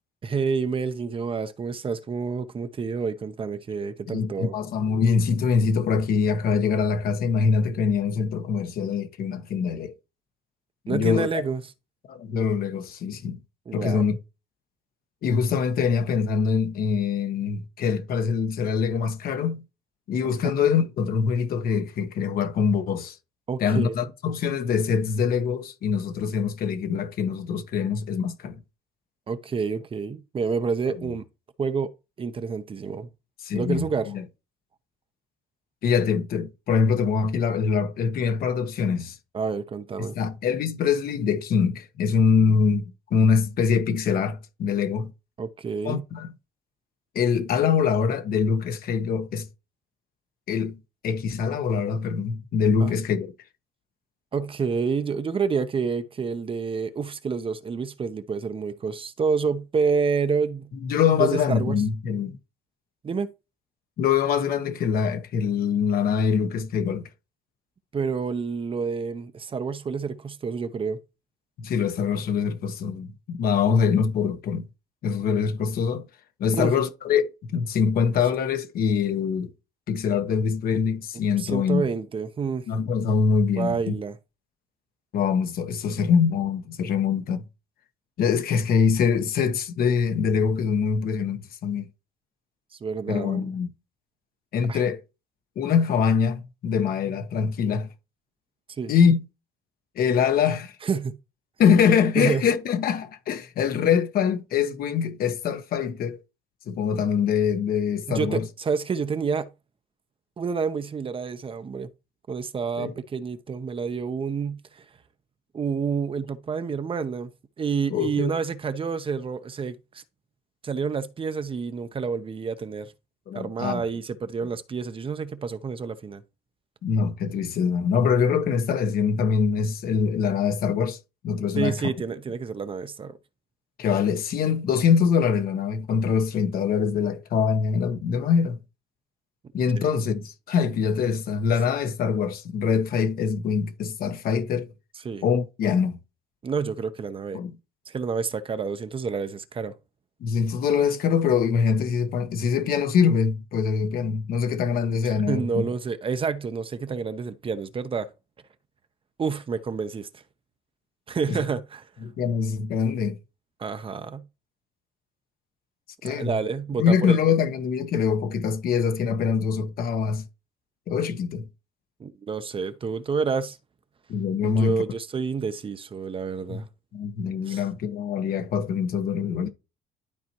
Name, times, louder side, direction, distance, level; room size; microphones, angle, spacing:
voice 1, 0.2-4.5 10.9-11.6 13.7-14.0 20.4-20.5 23.5-24.0 29.3-31.2 31.6-31.9 32.2-33.1 33.5-34.1 39.3-40.1 45.4-46.0 52.8-52.9 54.3-60.7 61.2-61.8 63.0-63.3 67.9-71.0 73.7-73.8 76.5-76.8 81.4-82.6 83.6-84.2 92.8-93.5 94.7-94.8 98.8-98.9 100.8-101.2 101.6-101.7 102.2-102.4 108.1-109.5 110.4-111.9 112.3-114.8 115.5-117.3 117.6-120.0 120.6-122.9 123.3-126.2 131.6-133.2 139.8-139.9 145.0-145.3 146.4-147.4 147.9-149.7 155.0-158.1 159.2-160.2 161.1-161.9 163.6-164.3 166.0-167.2 172.0-173.6 174.4-176.6 177.5-177.6, right 5 dB, 30° right, 0.8 m, -28 dB
voice 2, 4.1-9.9 10.8-11.4 12.1-13.4 13.7-14.2 15.2-19.6 20.1-23.2 23.6-28.6 31.0-31.1 33.4-34.2 35.8-39.2 40.1-45.1 45.8-46.3 47.1-49.5 50.5-53.3 60.8-62.4 64.0-67.1 71.6-74.6 75.0-76.1 76.4-79.5 79.9-81.8 82.7-84.0 85.1-87.4 88.2-91.9 93.1-93.7 94.5-95.0 95.6-97.9 98.9-99.2 100.0-100.7 101.6-106.2 106.7-108.5 112.8-112.9 117.9-118.3 123.3-123.8 126.8-131.0 131.2-131.9 133.8-138.6 139.5-144.7 145.2-146.0 147.3-147.5 150.2-155.7 161.3-161.4 162.0-163.2 166.0-166.4 166.8-170.2 170.9-171.5 174.1-174.8 176.5-176.6 176.9-179.5, left 6 dB, 60° left, 1.2 m, -24 dB
12.0 x 4.2 x 3.0 m
cardioid pair, 110°, 17 cm